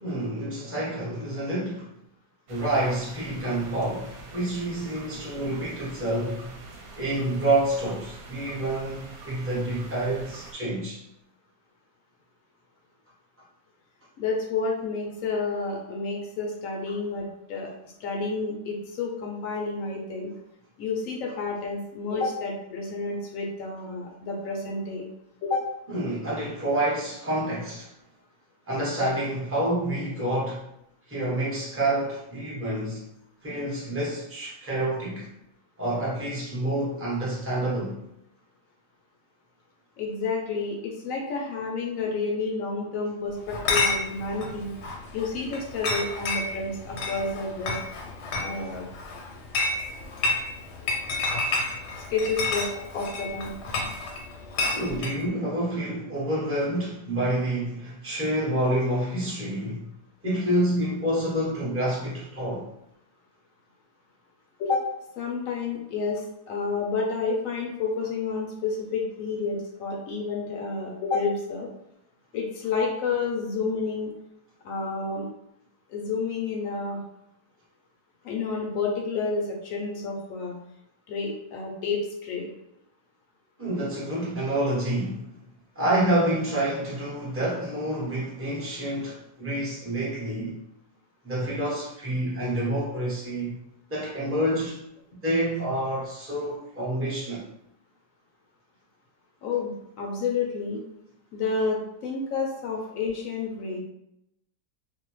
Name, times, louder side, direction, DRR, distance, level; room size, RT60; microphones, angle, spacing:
voice 1, 0.0-1.9 2.5-6.5 7.0-11.0 25.9-27.9 28.7-30.6 31.1-33.0 33.4-35.3 35.8-38.0 54.7-59.9 60.2-62.6 83.6-85.3 85.7-90.6 91.2-93.6 93.9-94.8 95.2-97.4, right 1 dB, 15° right, -7 dB, 0.5 m, -28 dB
sound 1, 2.5-10.5, right 2 dB, 70° right, 1.0 m, -45 dB
voice 2, 14.2-17.7 18.0-20.3 20.8-25.0 25.4-25.7 40.0-44.7 45.1-47.8 48.4-48.8 52.1-53.5 64.6-64.9 65.2-71.7 72.3-74.1 74.6-75.3 75.9-77.0 78.2-80.6 81.1-82.5 99.4-99.7 100.0-100.8 101.3-103.8, left 4 dB, 70° left, 0 dB, 0.9 m, -30 dB
Chatter / Chink clink, 43.5-55.2, left 3 dB, 85° left, 1.2 m, -30 dB
2.7 x 2.1 x 3.0 m, 0.81 s
omnidirectional pair, 1.7 m